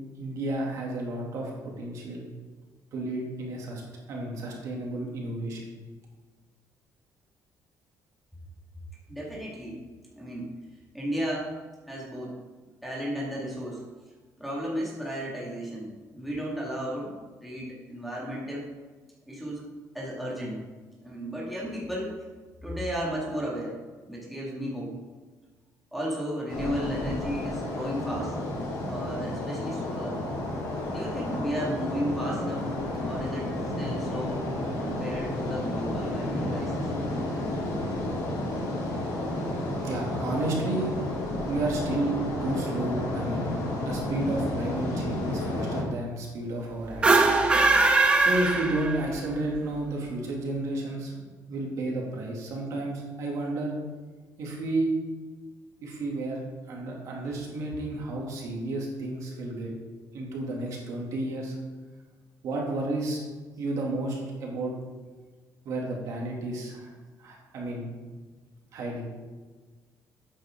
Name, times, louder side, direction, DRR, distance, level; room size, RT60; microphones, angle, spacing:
voice 1, 0.2-2.2 2.9-3.8 4.1-5.7 39.8-41.0 41.4-43.5 43.8-47.8 48.1-51.1 51.5-53.7 54.4-54.9 55.8-56.4 56.7-59.7 60.1-61.5 62.4-63.2 63.6-64.7 65.6-66.9 67.2-67.9 68.7-69.1, right 2 dB, 55° right, -2 dB, 2.4 m, -32 dB
voice 2, 9.1-9.8 10.2-10.5 10.9-11.5 11.9-12.4 12.8-13.8 14.4-18.7 19.3-19.6 19.9-20.6 21.0-22.1 22.6-23.7 24.1-24.9 25.9-28.4 28.8-30.2 30.9-32.7 33.0-33.5 33.8-36.9, equal, ahead, -6 dB, 2.0 m, -34 dB
sound 1, 26.5-45.8, left 1 dB, 90° left, 3.7 m, -31 dB
sound 2, 46.9-49.3, right 3 dB, 15° right, 0.9 m, -21 dB
11.5 x 8.9 x 3.7 m, 1.4 s
cardioid pair, 180°, 7 cm